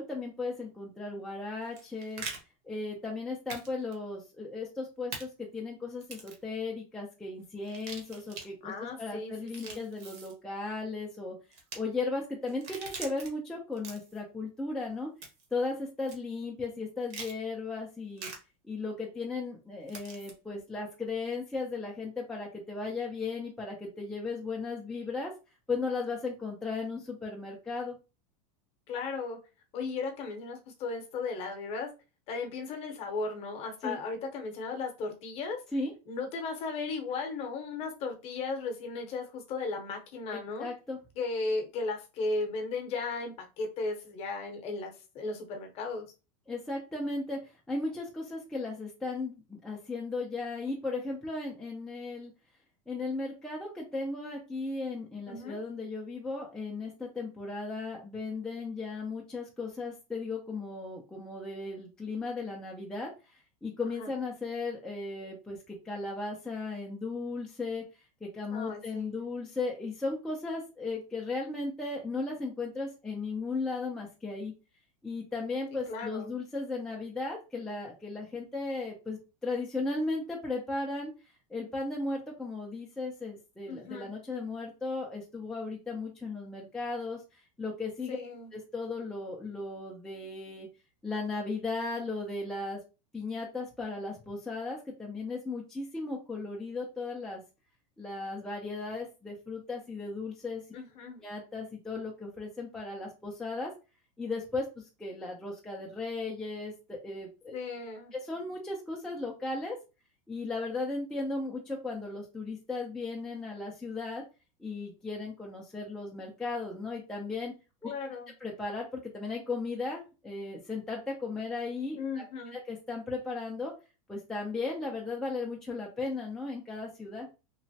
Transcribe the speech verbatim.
también puedes encontrar huaraches, eh, también están pues los, estos puestos que tienen cosas esotéricas, que inciensos o que cosas Ah, para sí, hacer sí, limpias sí. de los locales o, o hierbas que también tienen que ver mucho con nuestra cultura, ¿no? Todas estas limpias y estas hierbas y, y lo que tienen eh, pues las creencias de la gente para que te vaya bien y para que te lleves buenas vibras, pues no las vas a encontrar en un supermercado. Claro. Oye, y ahora que mencionas justo esto de las hierbas, también pienso en el sabor, ¿no? Hasta Sí, ahorita que mencionabas las tortillas, sí, no te vas a ver igual, ¿no? Unas tortillas recién hechas justo de la máquina, ¿no? exacto. Que, que las que venden ya en paquetes, ya en, en las, en los supermercados. Exactamente. Hay muchas cosas que las están haciendo ya ahí. Por ejemplo, en, en el, en el mercado que tengo aquí en, en la Ujú. ciudad donde yo vivo, en esta temporada venden ya muchas cosas, te digo, como, como del clima de la Navidad y Ajá. comienzan a hacer eh, pues que calabaza en dulce, que Ay, camote en sí. dulce y son cosas eh, que realmente no las encuentras en ningún lado más que ahí. Y también, Sí, pues, los claro. dulces de Navidad que la que la gente, pues, tradicionalmente preparan el pan de muerto, como dices, este, la de la Ujú. Noche de Muerto, estuvo ahorita mucho en los mercados. Lo que sigue Sí. es todo lo lo de la Navidad, lo de las piñatas para las posadas, que también es muchísimo colorido, todas las las variedades de frutas y de dulces y Ujú. piñatas y todo lo que ofrecen para las posadas. Y después, pues, que la rosca de Reyes, te eh, Sí. que son muchas cosas locales, y la verdad entiendo mucho cuando los turistas vienen a la ciudad y quieren conocer los mercados, ¿no? Y también, obviamente, Claro. preparar, porque también hay comida, eh, sentarte a comer ahí, la Ujú. comida que están preparando, pues también, la verdad, vale mucho la pena, ¿no? En cada ciudad.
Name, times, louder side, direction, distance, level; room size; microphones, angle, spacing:
voice 1, 0.0-2.2 2.6-15.1 15.5-18.3 18.7-25.3 25.7-28.0 33.8-34.0 35.7-35.9 40.3-41.0 46.5-52.3 52.9-67.8 68.2-74.5 75.0-81.1 81.5-88.2 88.5-90.7 91.0-92.8 93.1-97.4 98.0-100.6 101.2-103.7 104.2-107.5 108.1-109.8 110.3-114.2 114.6-117.5 117.8-117.9 118.4-122.2 122.5-123.7 124.1-127.3, left 3 dB, 5° left, 0.3 m, -36 dB
sound 1, 1.6-2.4 3.5-3.7 3.9-4.0 5.1-5.2 6.0-6.4 7.6-8.5 9.4-10.3 11.5-11.8 12.5-13.3 13.7-14.2 15.2-15.5 16.1-16.2 17.1-17.4 18.2-18.4 19.9-20.3, right 4 dB, 35° right, 0.8 m, -42 dB
voice 2, 8.6-9.3 9.6-9.9 28.9-29.4 29.7-31.9 32.3-35.6 36.1-40.7 41.2-46.1 55.3-55.6 64.0-64.1 68.5-69.1 75.9-76.4 83.7-84.1 88.1-88.5 100.7-101.2 107.5-108.1 117.8-118.3 121.9-122.5, left 3 dB, 35° left, 0.7 m, -36 dB
3.0 x 2.1 x 2.7 m
supercardioid pair, 150°, 19 cm